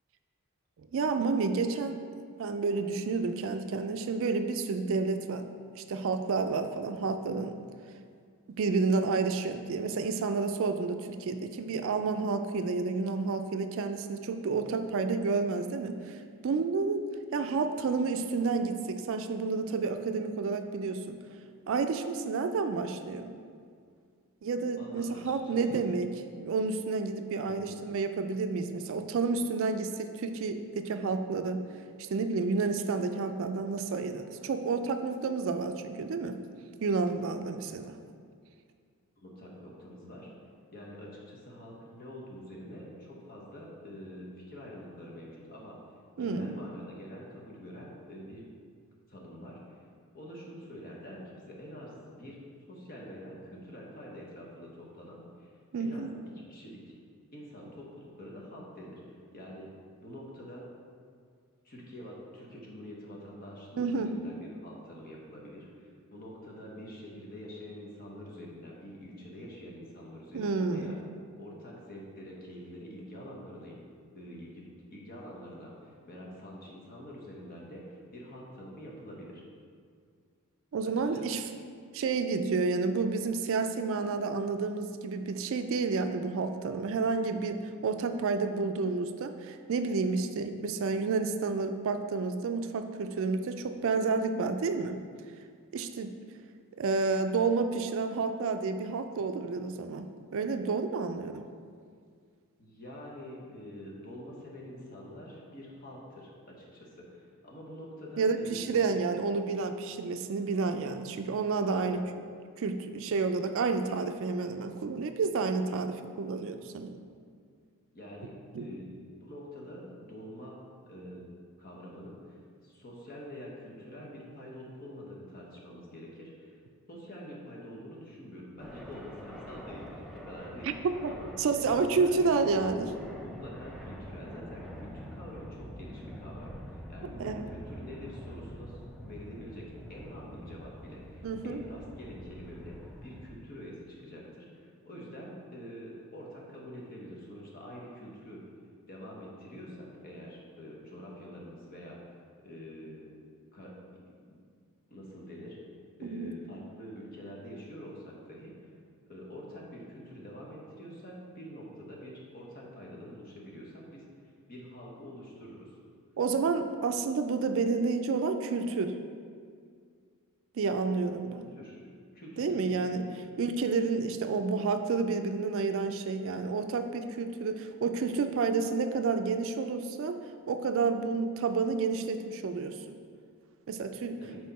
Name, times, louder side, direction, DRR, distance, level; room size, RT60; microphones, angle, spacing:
voice 1, 0.9-2.0 2.4-5.5 5.8-7.5 8.5-16.2 16.4-17.0 17.3-21.2 21.7-23.3 24.4-26.1 26.4-31.6 32.1-36.4 36.8-37.9 46.2-46.6 55.7-56.1 63.8-64.1 70.3-71.0 80.7-81.4 81.9-95.0 95.7-96.1 96.8-100.1 100.3-101.5 108.2-112.0 112.6-117.0 118.5-118.7 130.6-130.7 131.0-131.1 131.4-132.9 137.2-137.5 141.2-141.6 156.0-156.3 166.2-168.9 170.6-171.4 172.4-173.1 173.4-180.1 180.5-183.0 183.7-184.2, right 4 dB, 65° right, 8 dB, 0.4 m, -30 dB
voice 2, 24.8-25.8 27.5-27.7 39.2-40.3 40.7-45.8 46.2-48.4 49.1-49.8 50.1-52.4 52.7-55.5 55.8-56.0 56.5-56.9 57.3-59.7 60.0-60.7 61.6-70.9 71.4-73.8 74.1-79.4 80.8-81.2 102.6-108.9 111.7-111.9 117.9-118.9 119.2-120.6 120.9-121.3 121.6-122.4 122.6-126.5 126.9-130.7 131.1-132.1 133.2-142.8 143.0-148.4 148.9-152.1 152.4-153.1 153.5-153.7 154.3-154.4 154.9-155.6 156.0-158.5 159.1-164.0 164.5-165.7 171.3-173.1 184.2-184.4, equal, 45° left, -3 dB, 1.2 m, -46 dB
sound 1, 128.6-143.3, equal, ahead, 0.5 m, -45 dB
6.4 x 4.4 x 4.1 m, 2.1 s
head